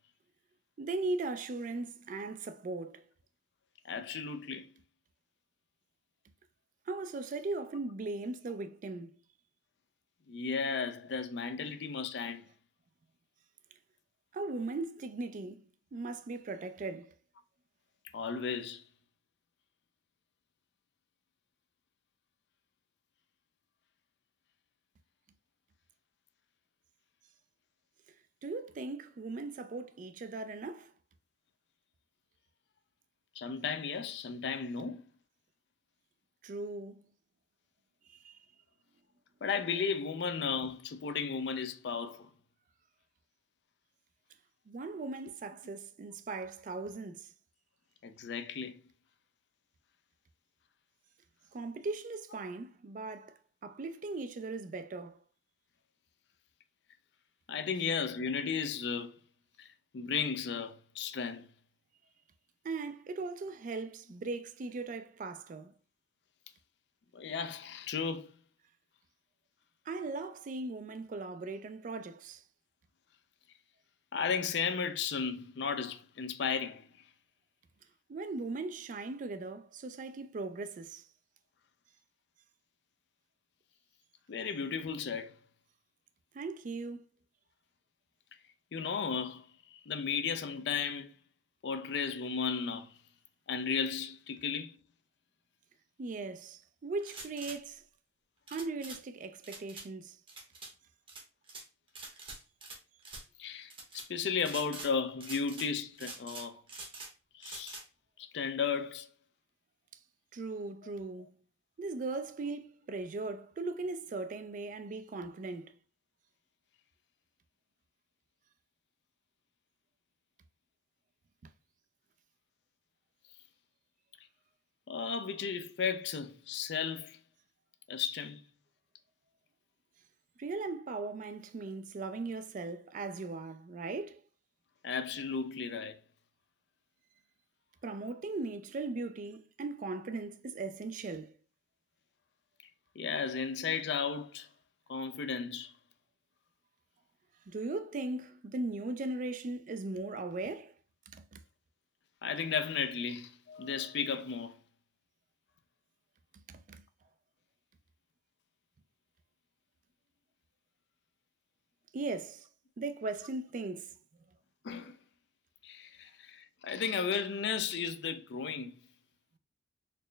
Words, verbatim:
They need assurance and support. Absolutely. Our society often blames the victim. Yes, this mentality must end. A woman's dignity must be protected. Always. Do you think women support each other enough? Sometime yes, sometime no. True. But I believe woman uh, supporting woman is powerful. One woman's success inspires thousands. Exactly. Competition is fine, but uplifting each other is better. I think yes, unity is uh, brings uh, strength. And it also helps break stereotype faster. Yeah, true. I love seeing women collaborate on projects. I think same. It's um, not as inspiring. When women shine together, society progresses. Very beautiful said. Thank you. You know, uh, the media sometimes portrays women uh, unrealistically. Yes, which creates unrealistic expectations. Especially about uh, beauty st- uh, standards. True, true. These girls feel pressured to look in a certain way and be confident. Uh, which affects self esteem. Real empowerment means loving yourself as you are, right? Absolutely right. Promoting natural beauty and confidence is essential. Yes, insides out confidence. Do you think the new generation is more aware? I think definitely they speak up more. Yes, they question things. I think awareness is the growing.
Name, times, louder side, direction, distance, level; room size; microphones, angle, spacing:
voice 1, 0.8-3.0 6.9-9.1 14.3-15.6 15.9-17.1 28.4-30.9 36.4-37.0 38.2-38.3 44.7-47.3 51.5-53.3 53.6-55.2 62.6-65.7 69.9-72.4 78.1-81.0 86.4-87.0 96.0-97.8 98.5-100.2 110.3-111.3 111.8-115.7 130.4-134.2 137.8-141.3 147.5-150.7 151.1-151.4 156.5-156.8 161.9-162.4 162.8-163.9, right 3 dB, 45° right, 0.3 m, -38 dB
voice 2, 3.8-4.7 10.3-12.4 18.1-18.8 33.4-35.1 39.4-42.3 48.0-48.8 57.5-59.1 59.6-59.7 59.9-61.5 67.1-68.3 74.1-76.9 84.3-85.3 88.7-89.5 89.9-91.1 91.6-92.9 93.5-94.7 103.4-106.6 107.3-107.8 108.2-109.1 124.9-127.2 127.9-128.4 134.8-136.0 143.0-144.5 144.9-145.7 152.2-154.6 164.6-165.0 165.6-168.7, left 6 dB, 65° left, 0.4 m, -34 dB
sound 1, 97.0-97.6 98.5-99.0 99.4-99.9 100.3-100.7 101.1-101.6 102.0-102.8 103.0-103.2 103.7-104.1 104.4-104.9 105.2-105.7 106.0-107.1 107.4-107.8, right 3 dB, 30° right, 0.9 m, -45 dB
4.2 x 2.0 x 3.2 m
head